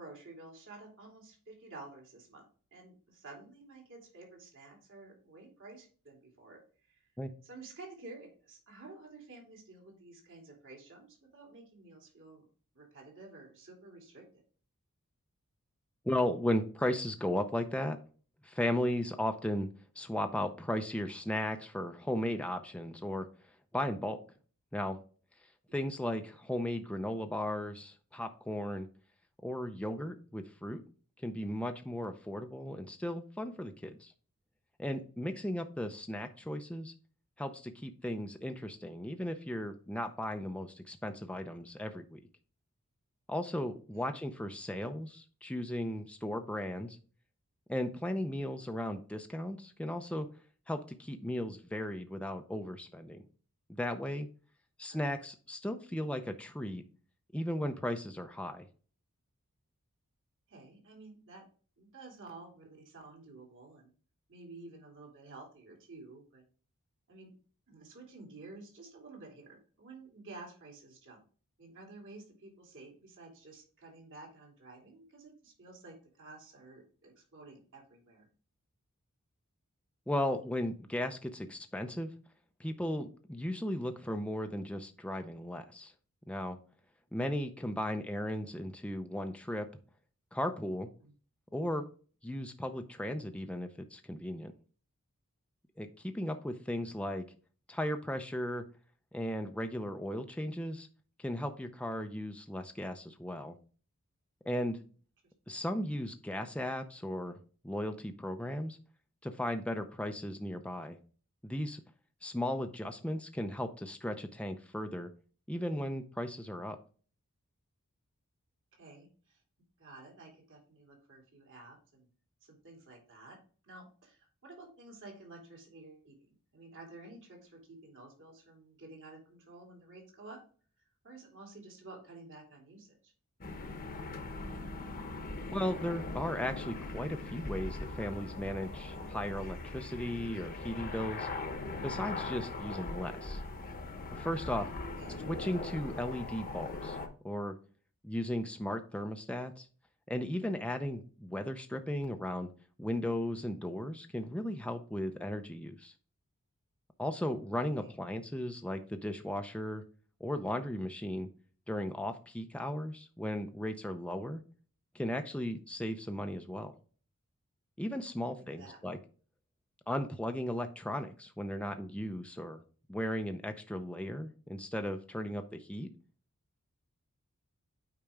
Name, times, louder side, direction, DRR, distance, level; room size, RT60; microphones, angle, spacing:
voice 1, 0.0-2.4 2.7-6.6 6.9-7.1 7.4-12.4 12.7-14.4 43.9-44.1 54.9-55.1 60.5-61.4 61.8-63.9 64.3-66.4 67.1-67.3 67.7-71.2 71.6-78.3 91.0-91.1 118.7-119.4 119.8-122.1 122.4-123.4 123.6-126.1 126.5-130.4 131.0-133.1 145.0-145.3 157.8-157.9 168.2-168.8, right 3 dB, 60° right, 0 dB, 3.1 m, -52 dB
voice 2, 16.0-18.0 18.4-19.7 20.0-23.3 23.7-24.2 24.7-25.0 25.7-28.9 29.4-30.8 31.2-34.1 34.8-36.9 37.4-42.2 43.3-47.0 47.7-50.3 50.7-53.2 53.7-54.3 54.8-56.8 57.3-58.7 80.1-82.1 82.6-85.9 86.3-86.6 87.1-89.7 90.3-90.9 91.5-91.9 92.2-94.5 95.8-97.2 97.7-98.6 99.1-100.9 101.2-103.5 104.4-104.8 105.5-107.4 107.6-108.8 109.2-111.0 111.4-111.8 112.2-115.1 115.5-116.8 135.5-141.3 141.8-143.4 144.2-144.7 145.2-147.0 147.2-147.6 148.0-149.7 150.1-152.5 152.8-155.9 157.0-159.8 160.2-161.3 161.7-164.4 164.9-166.7 167.8-169.0 169.9-172.6 172.9-175.9, left 1 dB, 5° left, 6 dB, 0.6 m, -36 dB
sound 1, 133.4-147.1, left 3 dB, 40° left, 1.1 m, -40 dB
8.6 x 5.0 x 3.5 m, 0.40 s
head